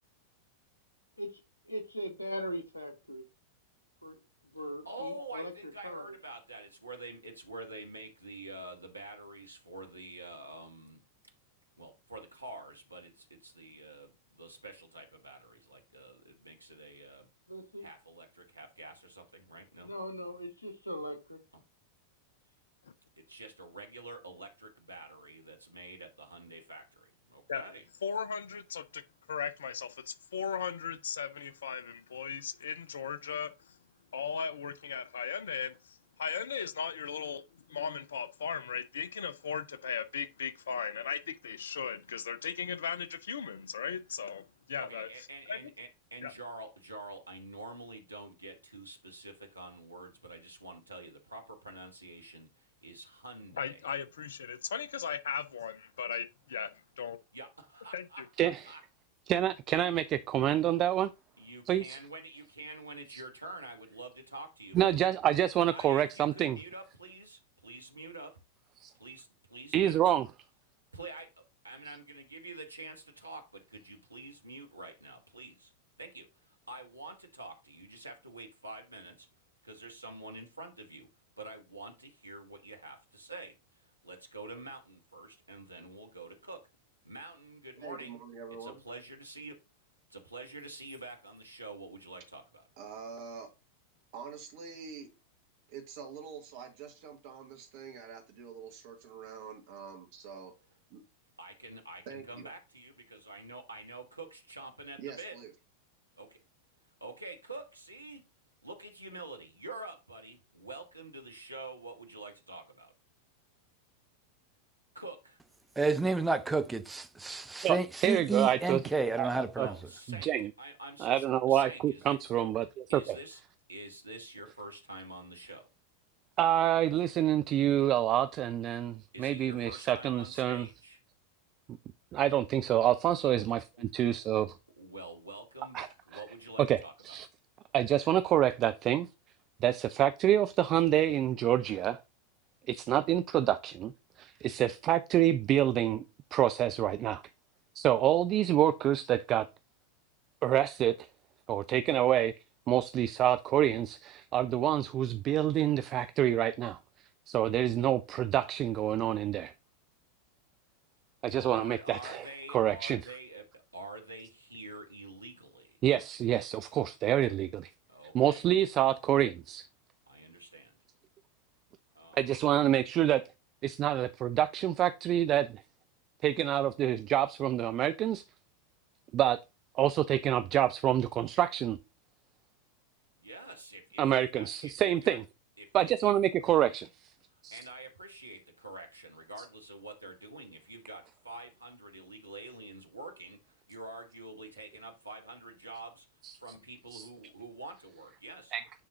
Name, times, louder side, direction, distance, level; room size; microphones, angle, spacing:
voice 1, 1.6-3.3 4.0-4.2 4.5-6.2 17.5-17.9 19.8-21.4, equal, 85° left, 1.2 m, -40 dB
voice 2, 4.8-11.0 11.8-17.3 17.8-19.9 21.5-21.6 23.2-27.8 44.8-53.8 57.3-58.8 61.4-65.1 65.7-68.4 69.0-70.0 70.9-75.7 76.0-79.3 79.6-81.1 81.4-86.7 87.0-88.2 88.6-89.6 90.1-92.6 101.4-105.4 106.2-106.4 107.0-108.2 108.6-112.9 114.9-115.4 119.6-120.3 120.6-122.5 122.9-123.4 123.7-125.7 129.1-131.0 133.2-133.4 133.8-133.9 134.8-137.2 161.4-163.5 163.7-165.8 167.9-168.4 170.1-170.7 171.9-172.5 183.2-185.2 185.6-186.2 187.5-196.1 196.4-198.5, right 2 dB, 85° right, 1.2 m, -47 dB
voice 3, 28.0-29.0 29.3-33.8 34.1-37.4 37.7-45.1 45.5-45.7 46.2-46.3 53.5-57.2 57.9-58.3, left 7 dB, 65° left, 0.5 m, -37 dB
voice 4, 59.3-61.1 61.7-62.0 63.1-63.2 64.7-66.6 68.8-68.9 69.7-70.3 117.6-117.8 118.0-118.8 119.2-119.7 120.2-120.5 121.0-122.7 122.9-123.2 126.4-130.7 132.1-134.6 135.7-135.9 136.6-136.8 137.1-137.3 137.7-139.1 139.6-142.0 142.7-143.9 144.2-146.0 146.3-147.2 147.8-149.5 150.4-151.1 151.5-152.3 152.7-156.8 157.3-159.5 161.2-162.2 162.5-163.0 165.8-167.7 168.1-169.7 172.1-173.2 173.6-175.6 176.2-178.2 179.1-179.4 179.8-181.8 184.0-185.2 185.7-186.9 187.4-187.6 196.2-196.3 196.9-197.0 198.5-198.6, right 12 dB, 35° right, 0.4 m, -27 dB
voice 5, 87.8-88.8 92.8-93.5 94.1-95.1 95.7-100.5 100.9-101.0 102.1-102.5 105.0-105.5, right 6 dB, 50° right, 1.9 m, -45 dB
voice 6, 115.8-119.7, right 3 dB, 10° right, 0.7 m, -30 dB
9.8 x 3.6 x 2.8 m
figure-of-eight pair, 90°, 0 cm